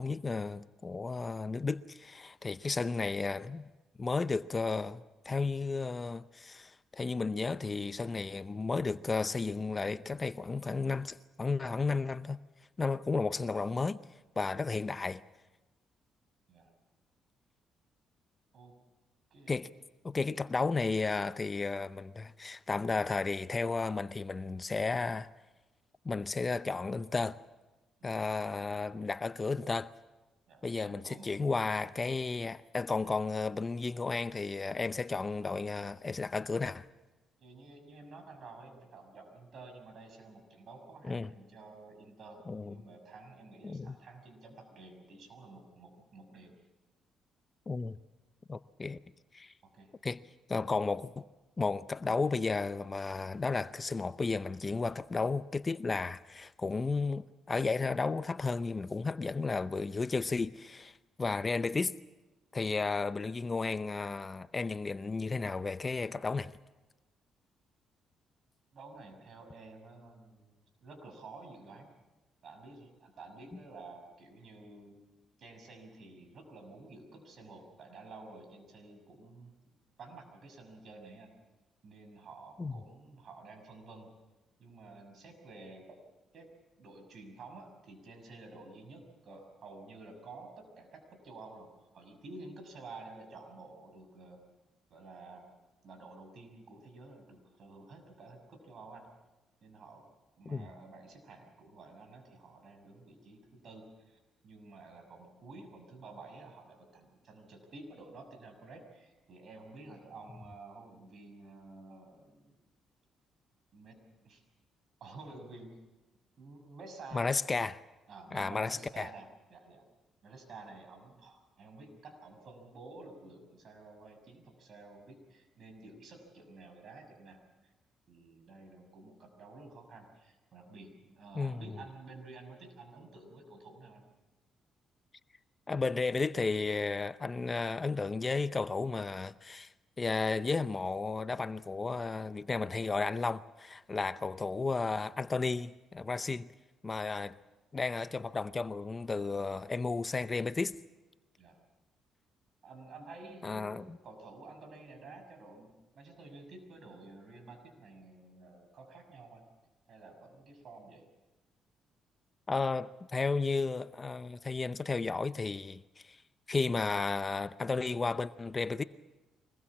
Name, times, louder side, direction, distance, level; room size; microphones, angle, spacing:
voice 1, 0.0-3.7 4.0-12.4 12.8-14.0 14.4-15.2 19.5-19.7 20.0-25.3 26.0-27.4 28.0-29.9 30.6-36.9 41.1-41.3 42.5-42.7 43.6-43.9 47.7-48.0 48.5-49.0 49.3-49.5 50.0-50.2 50.5-51.2 51.6-61.9 62.5-66.5 82.6-82.7 100.5-100.7 117.1-117.8 118.3-119.1 131.3-131.6 135.7-146.5 146.8-147.4 147.7-150.7 153.4-154.0 162.5-166.2 166.5-168.8, left 4 dB, 30° left, 0.7 m, -33 dB
voice 2, 19.3-19.7 28.0-28.2 30.5-31.7 37.4-46.6 49.6-49.9 68.7-71.9 72.4-75.0 75.4-79.6 80.0-81.3 81.8-84.1 84.6-86.5 86.8-94.4 94.9-95.6 95.8-99.1 99.6-100.0 100.4-112.6 113.7-114.4 115.0-115.7 116.4-117.4 118.1-119.8 120.2-127.7 128.1-134.0 151.4-151.6 152.6-159.4 159.9-161.1, right 3 dB, 60° right, 6.3 m, -51 dB
24.5 x 20.5 x 7.4 m
cardioid pair, 90°, 0 cm